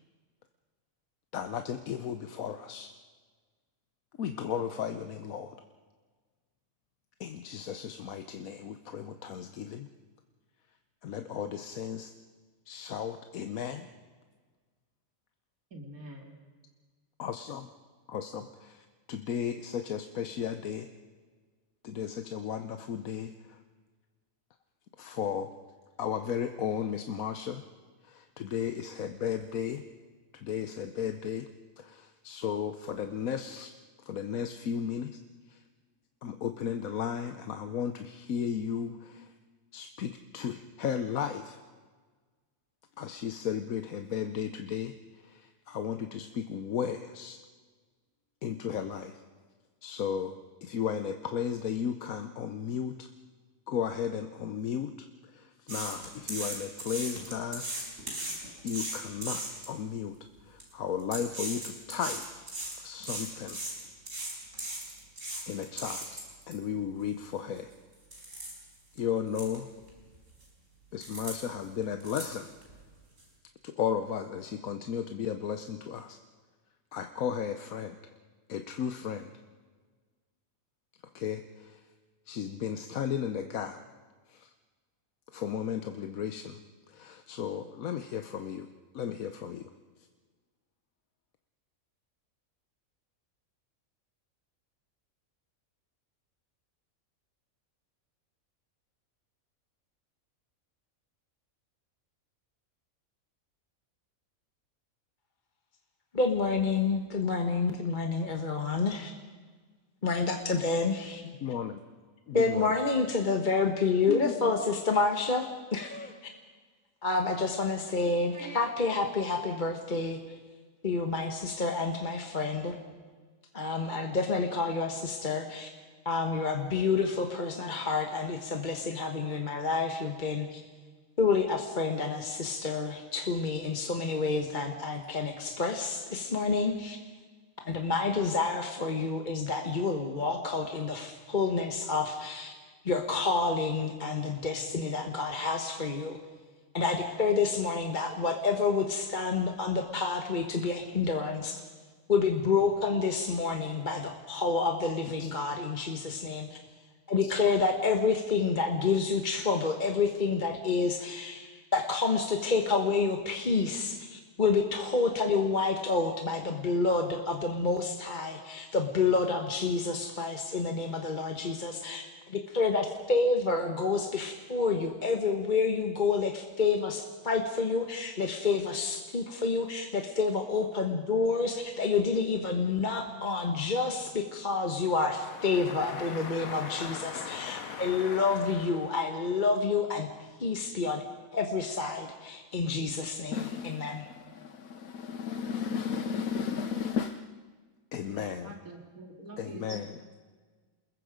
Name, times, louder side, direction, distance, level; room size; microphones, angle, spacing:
voice 1, 1.3-2.9 4.2-5.5 7.2-9.9 11.0-12.1 12.7-13.9 17.2-17.7 18.1-20.9 21.8-23.6 25.0-25.5 26.0-27.6 28.0-29.8 30.3-31.5 31.8-33.7 34.1-35.2 35.5-35.6 36.2-39.3 39.7-41.6 43.0-47.4 48.4-49.2 49.8-53.1 53.7-57.7 58.6-62.4 62.8-63.6 65.5-66.2 66.5-67.7 68.9-69.7 70.9-72.5 73.6-76.2 76.9-78.0 78.5-79.3 81.1-81.8 82.3-83.8 84.3-84.5 85.3-86.6 86.9-88.7 88.9-89.7 111.4-111.8 112.3-112.7 114.1-114.5 155.2-155.3 185.1-188.7 193.3-197.2 197.9-198.5 199.4-199.9, left 8 dB, 80° left, 1.2 m, -35 dB
voice 2, 15.7-16.4 118.3-118.7 198.0-200.2, right 1 dB, 90° right, 2.8 m, -46 dB
Peling Carrots, 55.7-59.7 60.4-60.6 61.0-66.5 67.0-67.1 67.6-67.7 68.1-68.5 69.0-69.1 69.3-69.6 69.8-70.4 71.0-71.3 71.6-72.8 73.2-73.3, right 1 dB, 65° right, 5.2 m, -37 dB
voice 3, 106.1-109.1 110.0-111.2 112.3-116.1 117.0-120.2 120.8-122.7 123.5-125.7 126.0-130.6 131.2-137.0 137.6-142.5 142.8-146.2 146.7-151.6 152.1-156.6 157.1-191.0 191.3-194.1, left 4 dB, 35° left, 1.3 m, -29 dB
28.5 x 21.0 x 5.1 m
omnidirectional pair, 1.5 m